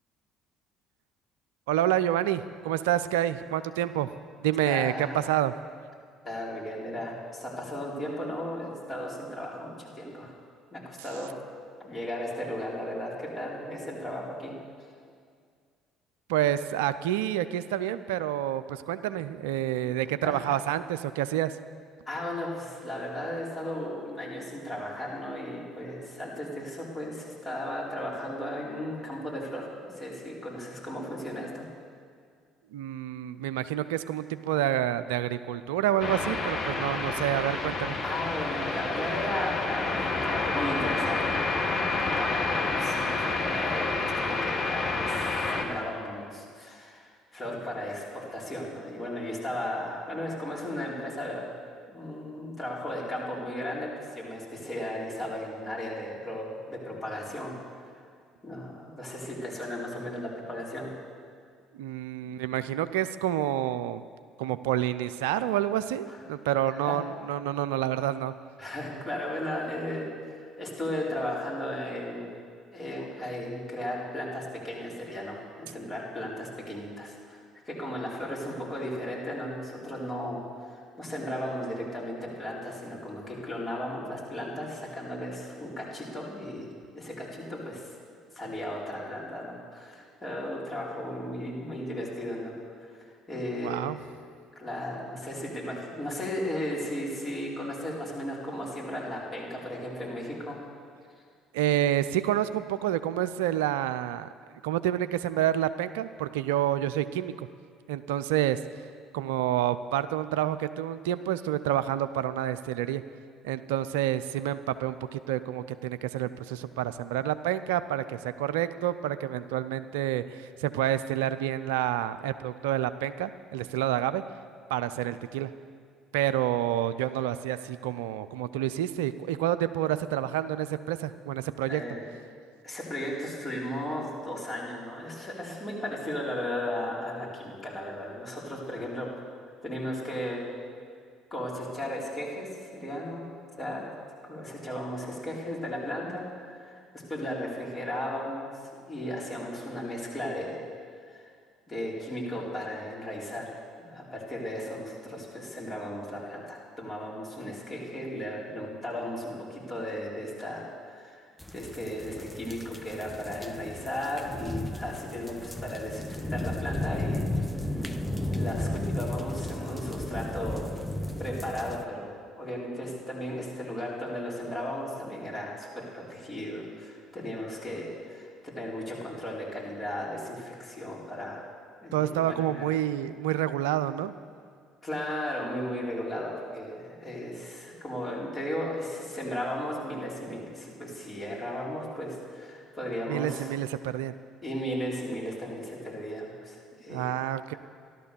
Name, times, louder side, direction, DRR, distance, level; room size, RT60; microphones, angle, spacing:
voice 1, 1.7-4.1 4.4-5.6 16.3-21.6 32.7-38.0 61.7-64.0 64.4-68.3 93.6-94.0 101.5-104.3 104.6-107.5 107.9-108.6 109.1-113.0 113.4-124.2 124.7-125.5 126.1-131.8 181.9-184.1 193.1-194.1 196.9-197.5, right 12 dB, 80° right, 14 dB, 0.4 m, -28 dB
voice 2, 4.7-5.2 6.2-10.3 10.7-11.4 11.8-14.5 20.2-20.4 22.1-31.7 38.0-51.6 51.9-57.5 58.4-60.9 66.9-67.0 68.6-70.1 70.4-72.3 72.7-87.9 88.3-92.5 92.8-92.9 93.3-93.9 94.6-100.6 131.7-132.0 132.6-139.1 139.6-140.4 141.3-143.3 143.6-143.9 144.2-146.8 147.1-150.6 151.1-151.3 151.7-161.2 161.5-167.3 167.7-170.7 171.2-178.3 178.6-181.4 181.8-182.7 184.8-193.5 194.4-197.1, left 1 dB, 25° left, -5 dB, 4.6 m, -35 dB
sound 1, 36.0-45.6, left 3 dB, 45° left, 1.8 m, -29 dB
sound 2, 161.4-171.8, left 1 dB, 5° left, 1.0 m, -34 dB
13.5 x 12.0 x 6.9 m, 2.1 s
hypercardioid pair, 55°, 0 cm